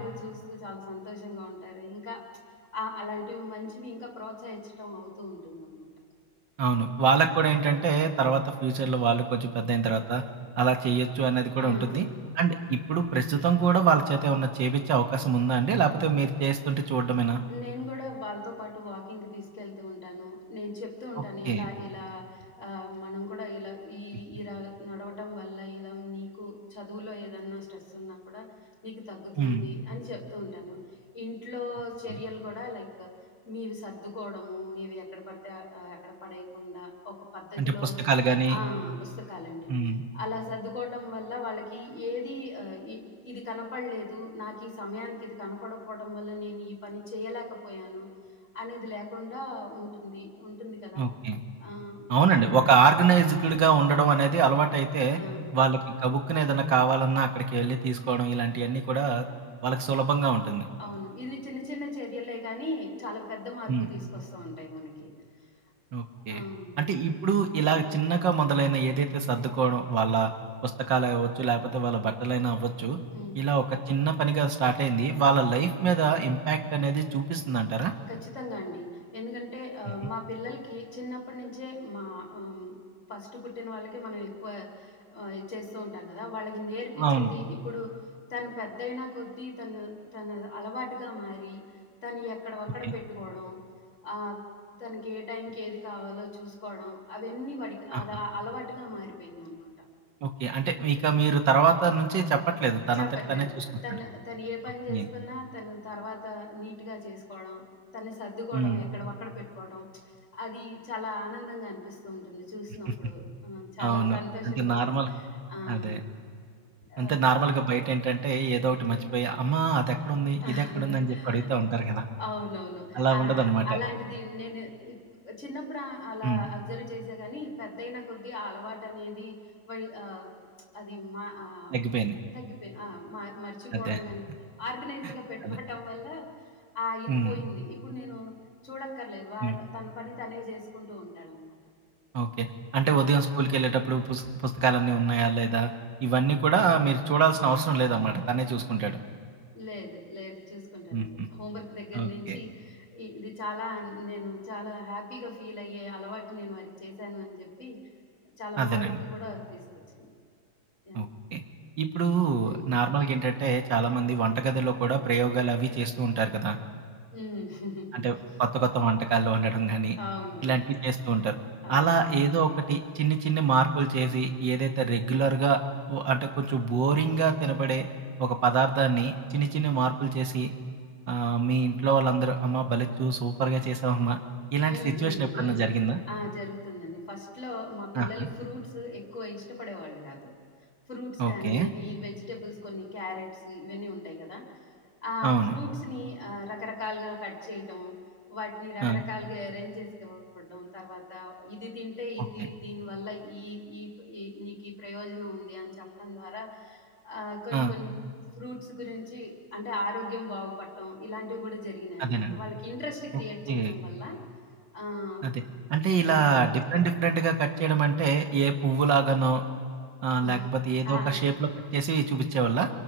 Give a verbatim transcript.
వాళ్ళు చూస్తే చాలా సంతోషంగా ఉంటారు. ఇంకా ఆహ్, అలాంటివి మంచివి ఇంకా ప్రోత్సహించటం అవుతూ ఉంటుందనమాట. అవును. వాళ్ళకి కూడా ఏంటంటే తర్వాత ఫ్యూచర్‌లో వాళ్ళు కొంచెం పెద్దయిన తర్వాత అలా చేయొచ్చు అనేది కూడా ఆ! ఉంటుంది. అండ్ ఇప్పుడు ప్రస్తుతం కూడా వాళ్ళ చేత ఏమన్నా చేపిచ్చే అవకాశం ఉందా అండి? లేపోతే మీరు చేస్తుంటే చూడడమేనా? నేను గూడా వాళ్ళతో పాటు వాకింగ్‌కి తీసుకెళ్తూ ఉంటాను. నేను చెప్తూ ఉంటాను. ఓకే. ఇలా ఇలా ఆహ్, మనం కూడా ఇలా ఈ ఇలా నడవటం వల్ల ఇలా నీకు చదువులో ఏదన్నా స్ట్రెస్ ఉన్నా కూడా నీకు హ్మ్. తగ్గుతుంది అని చెప్తూ ఉంటాను. ఇంట్లో ఓకే. చర్యలు కూడా లైక్ మీవి సర్దుకోవడము, మీవి ఎక్కడ పడితే ఆహ్, అక్కడ పడేయకుండా ఒక అంటే పద్ధతిలో పుస్తకాలు గాని ఆ! పుస్తకాలండి. హ్మ్. అలా సర్దుకోవటం వల్ల వాళ్ళకి ఏది ఆహ్, ఇ ఇది కనపడలేదు. నాకీ సమయానికి ఇది కనపడకపోవడం వల్ల నేను ఈ పని చేయలేకపోయాను అనేది లేకుండా ఉంటుంది. ఉంటుంది కదా! ఓకే. ఆ! అవునండి. ఒక ఆర్గనైజ్డ్‌గా ఉండడం అనేది అలవాటైతే, ఆ! వాళ్ళకి గబుక్కున ఏదన్నా కావాలన్నా అక్కడికి వెళ్లి తీసుకోవడం ఇలాంటియన్నీ కూడా వాళ్ళకి సులభంగా ఉంటుంది. అవును. ఇది చిన్న చిన్న చర్యలే గానీ చాలా పెద్ద మార్పు హ్మ్. తీసుకొస్తా ఉంటాయి మనకి. ఓకే. ఆ! అంటే ఇప్పుడు ఇలా చిన్నగా మొదలైన ఏదైతే సర్దుకోవడం వాళ్ళ పుస్తకాలే అవ్వచ్చు, లేకపోతే వాళ్ళ బట్టలైనా అవ్వచ్చు. హ్మ్. ఇలా ఒక చిన్న పనిగా స్టార్ట్ అయింది. వాళ్ళ లైఫ్ మీద ఇంపాక్ట్ అనేది చూపిస్తుందంటారా? ఖచ్చితంగా అండి. ఎందుకంటే ఆహ్, హుహు. మా పిల్లలకి చిన్నప్పటి నుంచే మా ఆహ్, ఫస్ట్ పుట్టిన వాళ్ళకే మనం ఎక్కువ ఆహ్, చేస్తూ ఉంటాం గదా! వాళ్ళకి అవును. నేర్పించింది ఇప్పుడు తను పెద్దయిన కొద్దీ తను తన అలవాటుగా మారి, తను ఎక్కడివక్కడ ఓకే. పెట్టుకోవడం, ఆహ్, తనకి ఏ టైంకి ఏది కావాలో చూసుకోవడం, అవన్నీ వాడికి ఆహా! అలా అలవాటుగా మారిపోయిందనమాట. ఓకే. అంటే ఇక మీరు తర్వాత నుంచి చెప్పట్లేదు. తనంతట తనే చెప్పట్లేదు. చూసుకుంటున్నాడు. తను తను ఏ పని ఓకే. జేస్తున్నా తను తర్వాత నీట్‌గా చేసుకోవడం, తను సర్దుకోవడం, హ్మ్. ఎక్కడివక్కడ పెట్టుకోవడం. అది చాలా ఆనందంగా అనిపిస్తూ ఉంటుంది చూసినప్పుడు. ఆ! చాలా అవును. అంటే సంతోషంగా ఉంటుంది. నార్మల్ ఆ! అదే. అంటే ఆహ్, నార్మల్‌గా బయటేంటంటే ఏదో ఒకటి మర్చిపోయి, అమ్మా అదెక్కడుంది? ఇదెక్కడుంది? అని చెప్పి అడుగుతా ఉంటారు కదా! అవునవును. అలా అలా ఉండదనమాట. అలాంటిది నేను ఇప్ చిన్నప్పుడు ఆహ్, అలా హ్మ్. అబ్జర్వ్ చేశా గానీ, పెద్దయిన కొద్దీ ఆ అలవాటనేది వై ఆహ్, అది మా ఆహ్, తగ్గిపోయింది. తగ్గిపోయింది. ఆ! మ అదే. మర్చిపోవడం గాని, ఆర్గనైజ్డ్‌గా అదే. పెట్టుకోవటం వల్ల ఆ ఇది హ్మ్. పోయింది. ఇప్పుడు నేను చూడక్కర్లేదు. వా హ్మ్. తన పని తనే చేసుకుంటూ ఉంటాడనమాట. ఓకే. అంటే ఉదయం స్కూలుకెళ్ళేటప్పుడు పుస్ పుస్తకాలన్నీ ఉన్నాయా? లేదా? ఇవన్నీ కూడా మీరు చూడాల్సిన అవసరం లేదనమాట. తనే చూసుకుంటాడు. లేదు. లేదు. చూసుకుంటాను. హుహు. హోంవర్క్ దగ్గర ఓకే. నుంచి ఇ ఇది చాలా నేను చాలా హ్యాపీగా ఫీలయ్యే అలవాటు నేను వాడికి చేశాను అని చెప్పి చాలా అదేనండి. మార్పు కూడా తీసుకొచ్చింది. యాహ్! ఓకే. ఇప్పుడు హ్మ్. నార్మల్‌గా ఏంటంటే చాలామంది వంటగదిలో కూడా ప్రయోగాలవి చేస్తూ ఉంటారు కదా! హ్మ్. అంటే కొత్త కొత్త వంటకాలు వండడం గాని, అవును. ఇలాంటివి చేస్తూ ఉంటారు. అలా అవును. ఏదో ఒకటి చిన్ని చిన్ని మార్పులు చేసి ఏదైతే రెగ్యులర్‌గా ఓ అంటే కొంచెం బోరింగ్‌గా తినబడే ఒక పదార్థాన్ని చిన్ని చిన్ని మార్పులు చేసి ఆహ్, మీ ఇంట్లో వాళ్ళందరూ "అమ్మ భలే చూ సూపర్‌గా చేసావమ్మా" ఇలాంటి హ్మ్. సిట్యుయేషన్ హ్మ్. ఎప్పుడన్నా జరిగిందా? ఆ! జరుగుతుందండి. ఫస్ట్‌లో మా ఆహా! పిల్లలు ఫ్రూట్స్ ఎక్కువ ఇష్టపడేవాళ్ళు కాదు. Fruits okay. గానీ, ఈ వెజిటబుల్స్ కొన్ని క్యారెట్స్ ఇవన్నీ ఉంటాయి కదా! ఆ అవును. ఫ్రూట్స్‌ని ఆహ్, రకరకాలుగా కట్ చేయటం, వాటిని ఆ! రకరకాలుగా అరేంజ్ చేసి ఇవ్వడం, తర్వాత ఇది తింటే ఇది ఓకే. దీనివల్ల ఈ ఈ ఈ నీకీ ప్రయోజనం ఉంది అని చెప్పడం ద్వారా ఆహ్, కొన్ని ఆ! కొన్ని ఫ్రూట్స్ గురించి అంటే ఆరోగ్యం బాగుపడటం ఇలాంటివి గూడా జరిగినాయన్నమాట. అదేనండి. వాళ్ళకి ఇంట్రెస్ట్ క్రియేట్ ఓకే. చేయడం వల్ల ఆహ్, అదే. అంటే ఇలా ఆ! డిఫరెంట్ డిఫరెంట్‌గా కట్ చేయడం అంటే ఏ పువ్వులాగానో ఆహ్, హ్మ్. లేకపోతే ఏదో ఆ! ఒక షేప్‌లో కట్ చేసి చూపిచ్చేవాళ్ళా?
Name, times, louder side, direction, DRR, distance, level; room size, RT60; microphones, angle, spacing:
voice 1, 0.0-2.3 2.7-5.9 11.6-12.1 17.5-28.5 28.8-30.8 31.1-33.1 33.4-38.0 38.4-39.7 40.1-48.1 48.5-51.0 51.6-52.1 55.1-55.6 60.8-65.1 66.2-66.8 73.1-73.4 78.1-82.8 83.1-88.0 88.3-91.6 92.0-93.6 94.0-94.4 94.8-99.9 102.9-103.6 103.8-109.9 110.3-114.9 115.5-116.0 116.9-117.2 120.4-121.5 121.9-129.4 129.7-130.4 130.7-131.7 132.3-134.3 134.6-136.3 136.7-138.4 138.6-141.6 142.7-143.0 149.5-157.8 158.4-160.1 160.8-161.0 162.2-162.7 167.1-167.9 170.0-170.6 171.6-172.0 184.6-185.7 186.1-190.3 190.9-194.5 195.0-198.0 198.3-207.9 208.3-214.2 214.7-215.4 216.0-216.3 220.2-220.5 220.8-221.2, left 2 dB, 40° left, 0 dB, 3.4 m, -38 dB
voice 2, 6.6-10.3 10.6-12.1 12.4-17.4 21.2-21.7 29.4-29.7 37.6-38.6 39.7-40.0 51.0-51.4 52.1-55.2 55.5-59.3 59.6-60.7 63.7-63.9 65.9-66.4 66.8-70.3 70.6-73.0 73.4-77.9 87.0-87.3 92.8-92.9 97.9-98.0 100.2-103.6 103.9-104.0 104.9-105.1 108.5-108.8 113.8-114.2 114.5-115.1 115.7-116.0 117.0-122.0 123.0-123.7 126.2-126.5 131.7-132.2 133.7-134.0 135.4-135.6 137.1-137.4 139.4-139.6 142.1-142.5 142.7-145.7 146.0-149.0 150.9-151.3 151.9-152.4 158.6-159.0 160.9-161.1 161.3-161.4 161.8-166.6 167.9-170.0 170.4-171.4 171.7-175.6 175.9-177.9 178.2-180.5 181.1-184.2 184.5-186.0 188.0-188.3 191.2-191.7 195.2-195.6 198.8-199.0 207.5-207.7 212.0-212.4 213.5-213.8 215.2-215.4 215.7-219.4 220.0-222.7, right 5 dB, 85° right, 6 dB, 2.0 m, -25 dB
27.5 x 24.0 x 6.1 m, 2.2 s
omnidirectional pair, 1.9 m